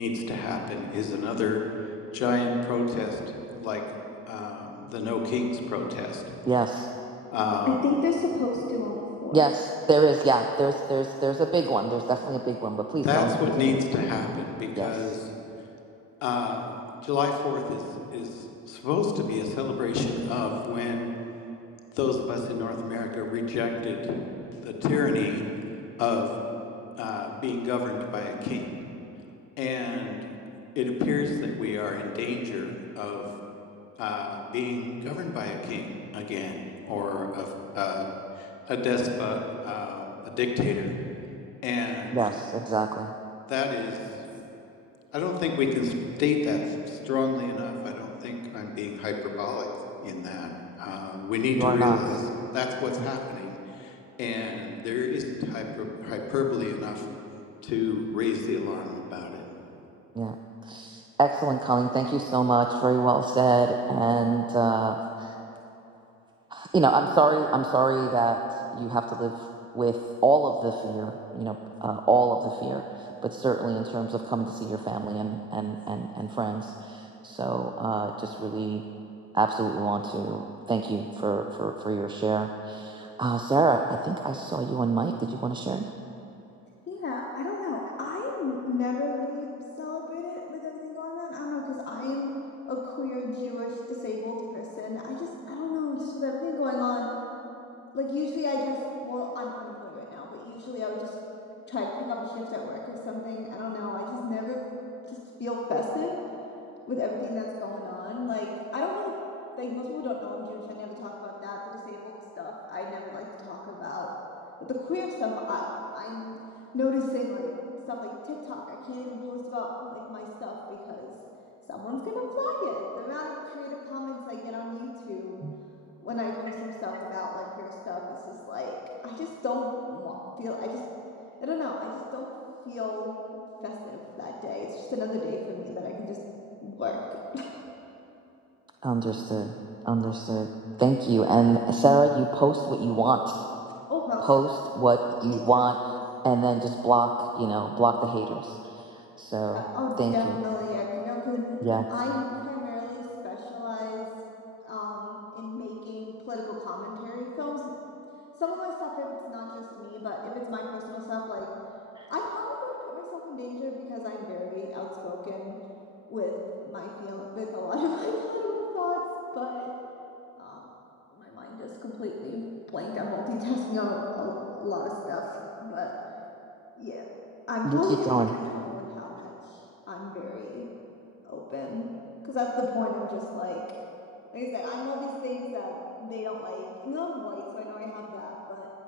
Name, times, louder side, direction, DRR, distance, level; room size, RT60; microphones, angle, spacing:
voice 1, 0.0-1.6 2.1-6.2 7.3-7.8 13.0-15.3 16.2-21.1 21.9-24.2 24.6-25.4 26.0-26.6 27.0-28.7 29.6-30.2 30.8-33.3 34.0-38.1 38.3-40.9 41.6-42.2 43.5-44.2 45.1-49.7 50.0-50.5 50.8-52.2 52.5-57.0 57.6-59.4, left 5 dB, 85° left, 3 dB, 1.1 m, -29 dB
voice 2, 6.5-6.9 9.3-13.8 14.8-15.1 42.1-43.1 51.5-52.2 53.0-53.1 60.2-60.4 60.6-65.3 66.5-69.5 69.7-78.8 79.3-85.9 125.4-125.5 138.8-139.5 139.8-140.5 140.8-143.4 144.2-144.5 144.8-146.0 146.2-149.6 150.0-150.3 151.6-151.9 162.0-162.1 177.6-177.8 178.0-178.3, right 3 dB, 15° right, 6 dB, 0.4 m, -25 dB
voice 3, 7.7-9.5 86.9-89.5 89.8-92.3 92.7-97.1 97.9-101.1 101.7-104.6 105.1-106.2 106.9-109.1 109.6-114.1 114.8-116.4 116.7-117.5 117.9-121.1 121.7-125.4 126.0-128.8 129.0-130.8 131.4-132.3 132.6-136.2 136.6-137.0 137.3-137.5 143.9-144.3 149.5-151.6 151.9-154.1 154.6-157.7 158.4-161.5 162.1-165.6 166.1-166.3 166.6-169.0 169.3-169.7 170.4-170.6 171.1-172.4 172.7-175.2 175.6-175.9 176.8-177.0 177.5-180.7 181.2-181.9 182.2-183.6 184.3-188.7, left 3 dB, 30° left, -2 dB, 1.2 m, -33 dB
15.0 x 6.2 x 5.0 m, 2.9 s
hypercardioid pair, 65°, 36 cm